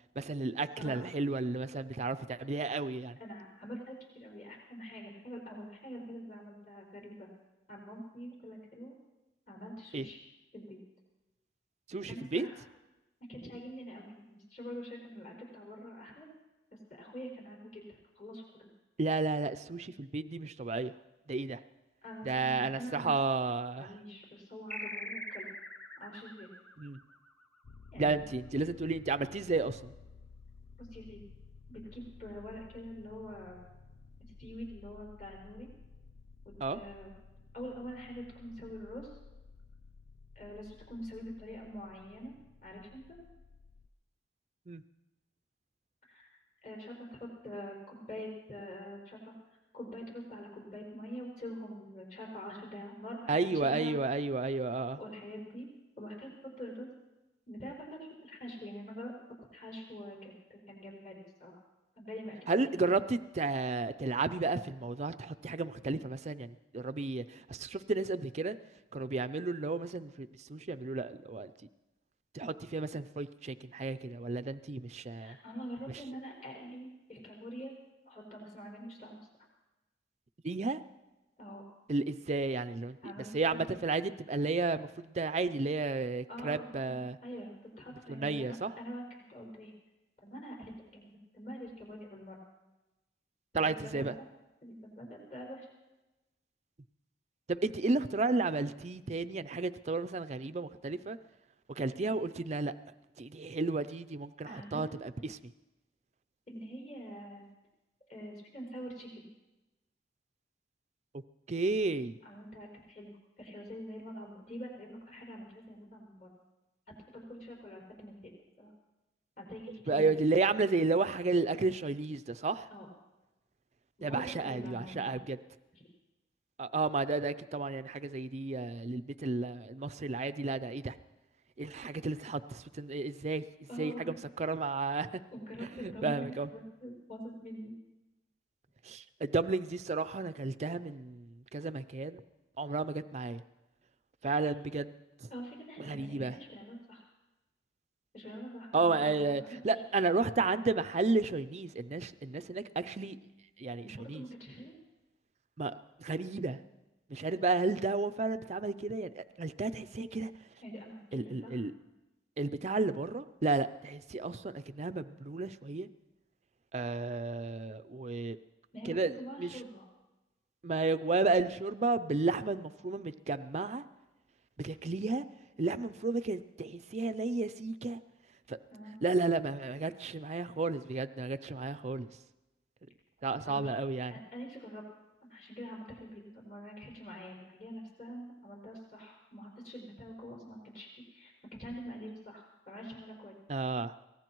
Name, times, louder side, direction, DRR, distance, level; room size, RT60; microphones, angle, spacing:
voice 1, 0.2-3.2 9.9-10.1 11.9-12.5 19.0-20.9 21.3-21.6 22.3-23.9 26.8-27.0 28.0-29.9 36.6-36.8 44.7-44.8 53.3-55.0 62.5-68.6 68.9-71.5 72.3-75.4 80.4-80.8 81.9-83.0 83.3-87.2 88.1-88.7 93.5-94.2 97.5-101.2 101.7-102.7 103.2-105.4 111.5-112.2 119.9-122.7 124.0-125.4 126.6-131.0 131.6-135.2 135.6-136.5 138.8-142.2 142.6-143.4 144.2-144.9 145.2-145.3 145.8-146.4 148.7-153.2 153.6-154.2 155.6-156.6 157.1-160.3 161.1-161.7 162.4-165.9 166.7-168.4 168.9-169.1 169.4-169.6 170.6-173.8 174.6-175.2 175.6-178.0 178.5-178.6 179.0-182.1 183.2-184.1 193.5-193.9, right 3 dB, 35° right, 13 dB, 0.4 m, -32 dB
voice 2, 3.2-7.3 7.7-8.9 9.5-10.2 10.5-10.8 12.1-12.6 13.3-16.3 16.9-18.7 22.0-23.1 23.8-25.5 26.0-26.5 27.9-28.2 30.8-31.2 31.7-33.6 34.4-35.7 36.7-37.1 37.5-39.2 40.4-42.3 42.6-43.2 46.1-46.3 46.6-49.3 49.7-54.0 55.0-55.7 56.0-56.9 57.5-59.1 59.5-61.5 62.0-62.4 62.7-62.9 75.2-77.7 78.1-79.2 81.4-81.7 83.0-83.8 86.3-89.7 90.2-92.4 93.7-94.1 94.6-95.7 104.5-105.0 106.5-107.5 108.0-109.3 112.2-116.3 117.1-118.3 118.6-118.7 119.4-120.1 122.7-122.9 124.0-125.0 125.7-125.8 133.7-134.1 135.3-137.7 144.2-144.4 145.3-147.0 148.1-149.7 153.8-154.8 160.6-161.6 168.7-169.9 178.7-179.0 183.4-183.8 184.1-184.9 185.3-193.4, equal, 40° left, -2 dB, 5.5 m, -45 dB
sound 1, 24.7-27.7, equal, 5° left, 0.9 m, -43 dB
sound 2, 27.6-43.9, left 4 dB, 70° left, 0.5 m, -55 dB
23.5 x 18.5 x 3.1 m, 1.0 s
head